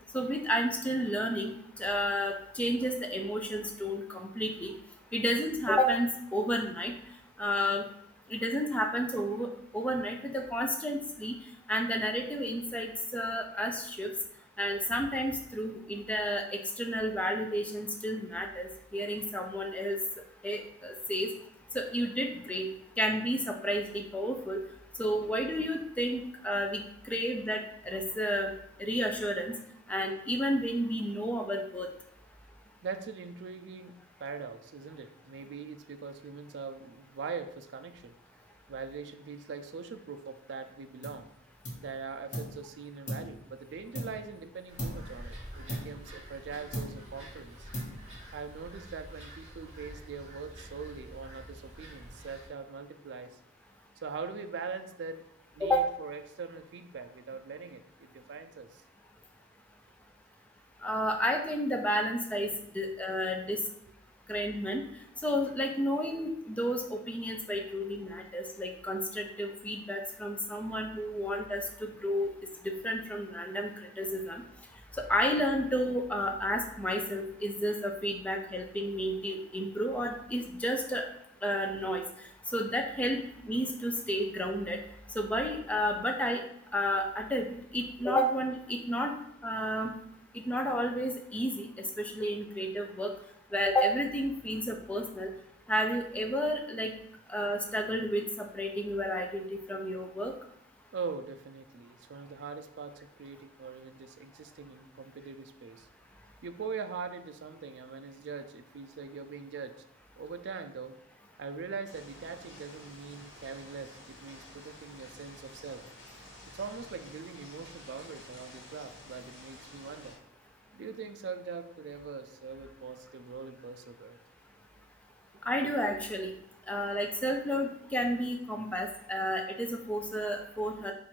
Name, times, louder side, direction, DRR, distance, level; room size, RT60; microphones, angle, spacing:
voice 1, 0.1-1.5 1.8-4.7 5.1-6.9 7.4-7.8 8.3-11.3 11.7-14.1 14.6-20.0 20.4-21.3 21.7-22.7 23.0-24.6 25.0-28.5 28.8-29.6 29.9-31.9 55.6-55.9 60.8-62.5 62.7-63.6 64.3-64.8 65.2-72.3 72.6-74.4 75.0-81.0 81.4-82.0 82.5-84.8 85.2-86.4 86.7-87.5 87.7-89.1 89.4-89.9 90.3-91.7 92.0-93.1 93.5-95.3 95.7-96.9 97.3-100.3 125.4-126.3 126.7-130.9, equal, 5° left, 3 dB, 0.4 m, -31 dB
voice 2, 32.8-38.1 38.7-41.3 41.8-47.7 48.3-53.4 54.0-55.2 55.6-58.8 62.8-62.9 100.9-105.9 106.4-109.7 110.2-110.9 111.4-115.8 116.5-120.2 120.7-124.2 125.6-125.7, right 5 dB, 65° right, 8 dB, 0.4 m, -42 dB
sound 1, 41.0-41.3 41.6-42.6 43.1-44.4 44.8-45.2 45.7-46.4 46.7-47.2 47.7-48.3, equal, 40° left, 1.0 m, -39 dB
sound 2, 44.7-52.5, equal, 35° right, 1.5 m, -47 dB
sound 3, 111.8-120.1, left 1 dB, 75° left, 1.5 m, -51 dB
4.3 x 2.5 x 4.4 m, 0.74 s
head